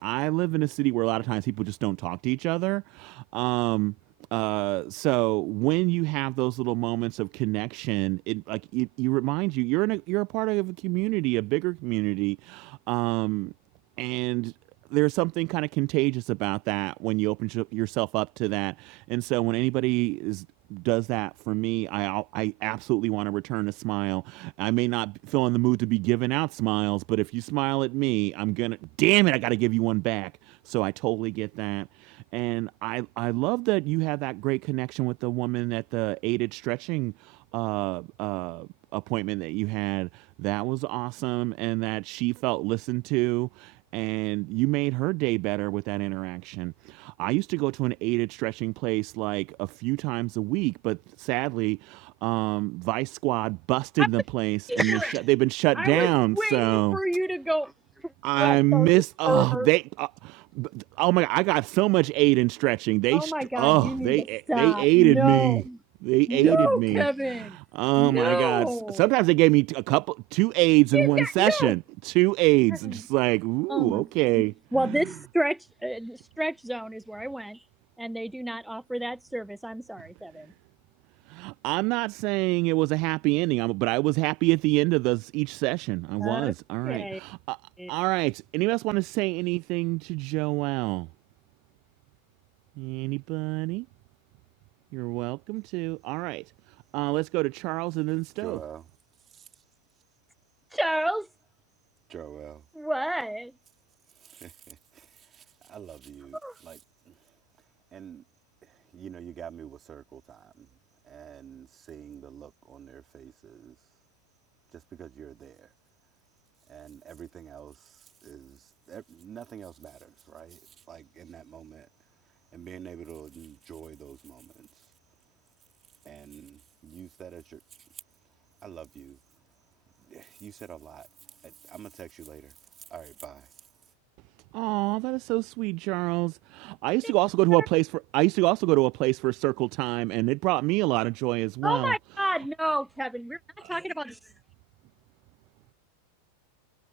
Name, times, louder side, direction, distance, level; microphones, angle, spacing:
voice 1, 0.0-3.9 4.3-13.5 14.0-14.5 14.9-20.4 20.7-55.0 55.3-57.0 58.2-65.6 66.0-67.0 67.7-68.7 68.9-74.5 81.3-87.6 87.9-91.1 92.8-93.8 94.9-96.4 96.9-98.6 134.5-141.9, right 25 dB, 40° right, 1.0 m, -26 dB
voice 2, 54.7-55.3 55.7-58.1 58.4-59.7 63.1-65.8 66.3-67.6 68.0-69.0 70.9-71.7 72.8-73.0 73.7-74.0 74.4-74.5 74.7-77.6 78.0-80.5 86.2-86.5 86.8-87.2 87.8-87.9 100.7-101.3 102.8-103.5 106.4-106.5 137.0-137.1 141.6-143.4 143.7-144.1, right 1 dB, 5° right, 1.5 m, -29 dB
voice 3, 98.4-98.9 99.3-99.5 102.1-102.7 104.1-107.3 107.9-108.2 108.6-110.7 111.0-113.8 114.7-115.7 116.7-121.9 122.5-124.9 126.0-128.0 128.6-129.2 130.0-133.6, right 9 dB, 25° right, 3.8 m, -46 dB
figure-of-eight pair, 90°, 0 cm